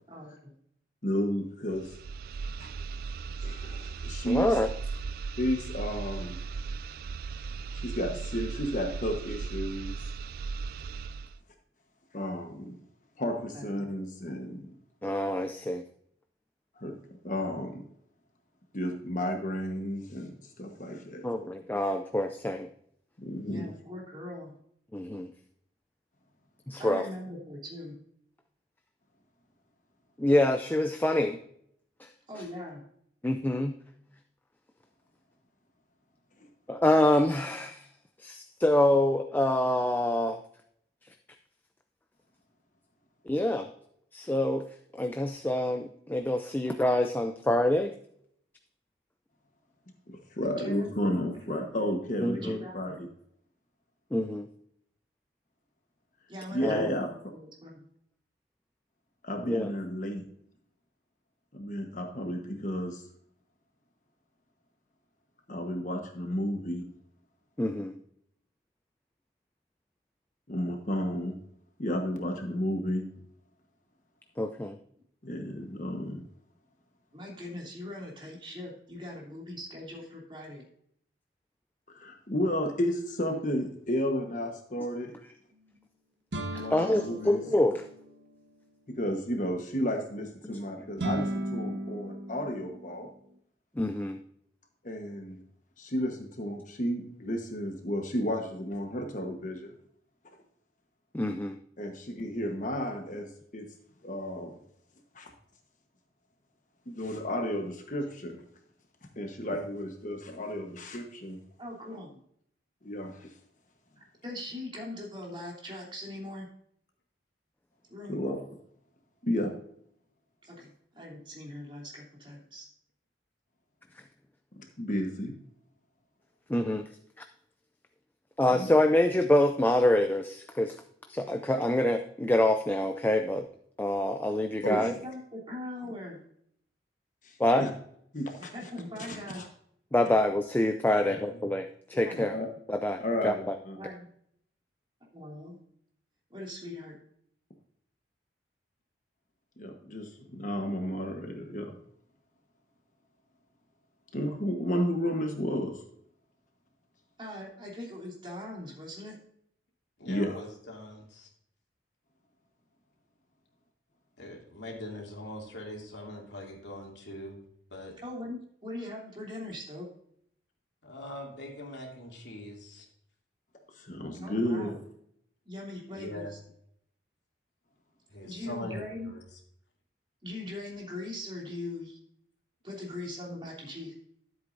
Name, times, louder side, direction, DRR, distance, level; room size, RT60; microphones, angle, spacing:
voice 1, 0.1-0.5 13.5-13.9 23.5-24.5 26.8-28.0 32.3-32.8 50.4-51.9 52.3-53.0 56.3-57.0 57.3-57.8 77.1-80.6 86.5-87.2 87.5-87.6 111.6-112.2 114.2-116.5 117.9-118.2 120.4-120.7 121.0-122.7 134.3-134.4 134.8-136.2 138.5-139.4 141.9-142.2 143.8-144.1 145.1-145.6 146.3-147.0 157.2-159.2 168.0-169.9 174.2-174.8 175.4-176.4 178.2-179.1 180.2-182.0 182.6-183.9, left 1 dB, 25° right, -3 dB, 3.1 m, -41 dB
voice 2, 1.0-2.0 2.6-2.7 3.4-4.6 5.4-6.4 7.7-10.0 12.1-12.8 13.2-14.7 16.8-16.9 17.2-17.8 18.7-21.5 23.2-23.7 50.1-53.1 56.5-57.1 59.2-60.2 61.5-63.0 65.5-66.9 70.5-71.4 71.8-73.1 75.2-76.2 81.9-85.1 86.6-87.4 88.9-93.1 94.8-95.4 95.8-99.7 101.8-103.7 104.0-104.6 105.1-105.3 106.9-108.4 109.2-111.4 112.8-113.3 118.1-118.4 119.2-119.5 124.8-125.3 128.5-128.7 134.6-134.8 137.2-137.7 138.1-138.5 139.1-139.5 142.1-142.5 143.0-143.8 149.6-151.8 154.1-155.8 160.0-160.4 173.7-174.7, equal, 45° left, 3 dB, 1.2 m, -32 dB
sound 1, 1.7-11.4, right 4 dB, 55° right, 0.3 m, -37 dB
voice 3, 4.3-4.7 15.0-15.8 21.2-22.7 24.9-25.3 26.7-27.1 30.2-31.4 32.0-32.1 33.2-33.7 36.7-37.9 38.2-40.4 43.3-43.7 44.1-44.6 44.9-47.9 52.2-52.6 54.1-54.5 56.6-57.0 59.4-59.7 67.6-67.9 74.4-74.8 86.7-87.8 90.4-90.5 93.8-94.2 101.1-101.6 126.5-126.8 128.4-130.7 131.1-133.4 133.8-134.9 137.4-137.7 139.9-142.3 142.7-143.6, left 1 dB, 10° left, 6 dB, 0.4 m, -26 dB
sound 2, 86.3-88.3 91.0-93.1, right 1 dB, 80° right, 1.4 m, -36 dB
voice 4, 140.9-141.4 160.0-161.3 164.2-167.4 167.7-167.9 170.8-172.9 176.0-176.3 178.1-179.2, left 1 dB, 75° left, -1 dB, 2.7 m, -42 dB
13.0 x 8.0 x 2.6 m, 0.68 s
head